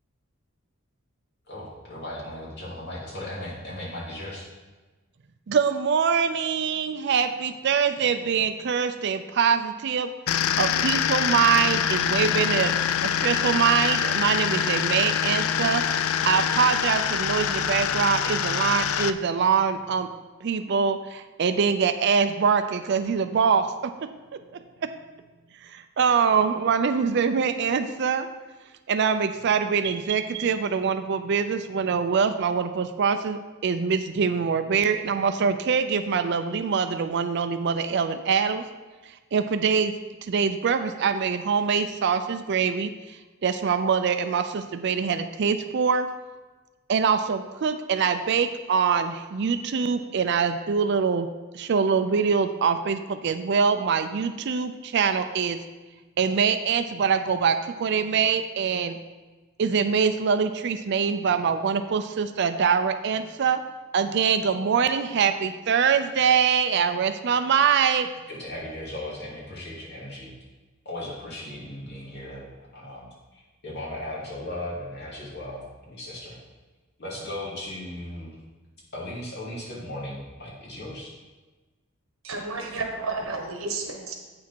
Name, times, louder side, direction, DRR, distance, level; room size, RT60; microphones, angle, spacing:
voice 1, 1.5-4.4 68.3-70.3 70.8-76.4 77.0-78.4 78.9-81.1, left 1 dB, 50° left, -5 dB, 2.6 m, -37 dB
voice 2, 5.5-10.1 10.6-12.7 13.0-15.8 16.2-20.1 20.4-23.9 24.8-24.9 25.6-28.3 28.9-38.6 39.3-39.9 40.2-46.1 46.9-51.3 51.5-55.6 56.2-59.0 59.6-63.6 63.9-68.1, right 6 dB, 55° right, 9 dB, 0.4 m, -24 dB
sound 1, 10.3-19.1, left 9 dB, 75° left, 0.4 m, -25 dB
voice 3, 82.2-84.1, right 3 dB, 75° right, 3 dB, 1.3 m, -31 dB
8.4 x 6.1 x 4.5 m, 1.2 s
head